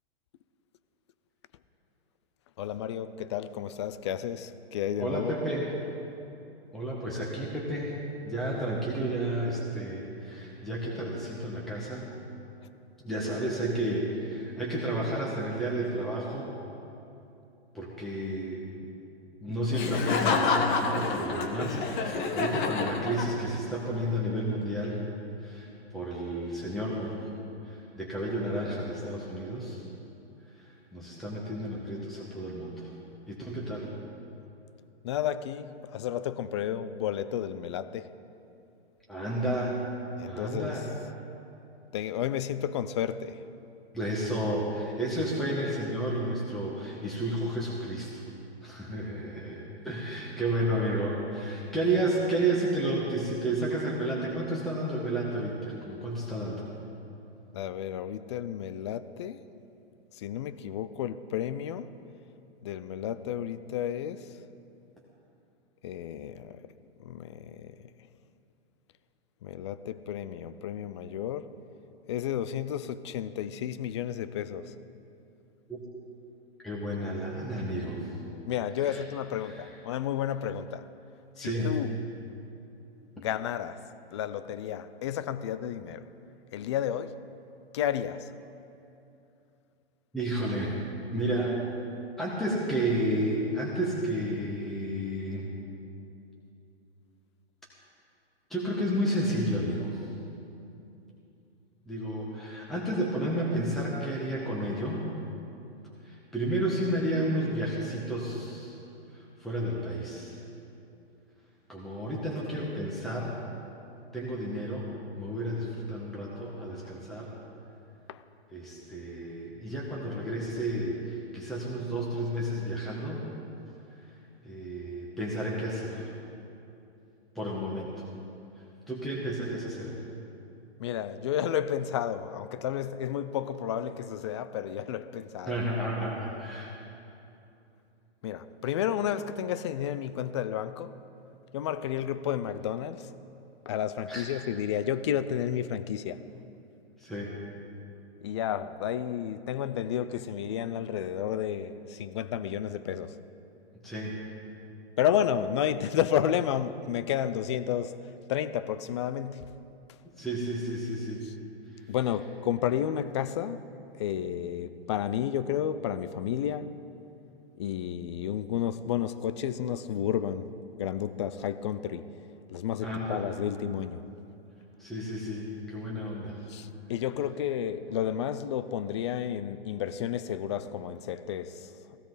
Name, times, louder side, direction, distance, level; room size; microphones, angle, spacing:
voice 1, 2.6-5.3 35.0-38.1 40.2-40.8 41.9-43.4 57.5-59.4 60.1-61.9 62.6-64.4 65.8-66.6 67.0-67.8 69.4-71.5 72.1-74.7 78.4-80.9 81.4-81.9 83.2-83.8 84.1-86.1 86.5-87.2 87.7-88.3 118.1-118.2 130.8-135.6 138.2-141.0 141.5-143.1 143.7-146.2 148.2-153.2 155.0-158.0 158.3-159.5 161.9-163.6 163.9-166.8 167.6-170.5 170.8-172.1 172.5-174.1 176.5-181.7, left 10 dB, 30° left, 0.3 m, -31 dB
voice 2, 5.0-5.7 6.7-12.0 13.0-16.5 17.7-18.6 19.4-25.1 25.4-27.3 27.6-29.8 30.5-32.9 33.3-33.9 39.1-39.9 40.2-40.9 43.9-48.2 48.6-56.6 75.7-75.8 76.6-78.1 78.8-79.0 79.4-79.7 81.4-81.8 90.1-90.7 91.1-91.6 92.2-95.5 98.5-100.1 101.9-105.0 106.0-108.8 109.1-110.4 111.7-113.4 114.1-114.9 115.2-117.3 118.5-123.2 124.4-126.1 127.3-128.0 128.5-130.1 135.5-136.7 144.0-144.4 147.0-147.3 153.8-154.2 160.2-161.2 161.7-161.9 172.8-173.2 174.8-176.4, right 1 dB, ahead, 1.5 m, -32 dB
Laughter, 19.7-23.7, left 4 dB, 50° left, 1.4 m, -28 dB
16.0 x 16.0 x 4.1 m
hypercardioid pair, 135°, 32 cm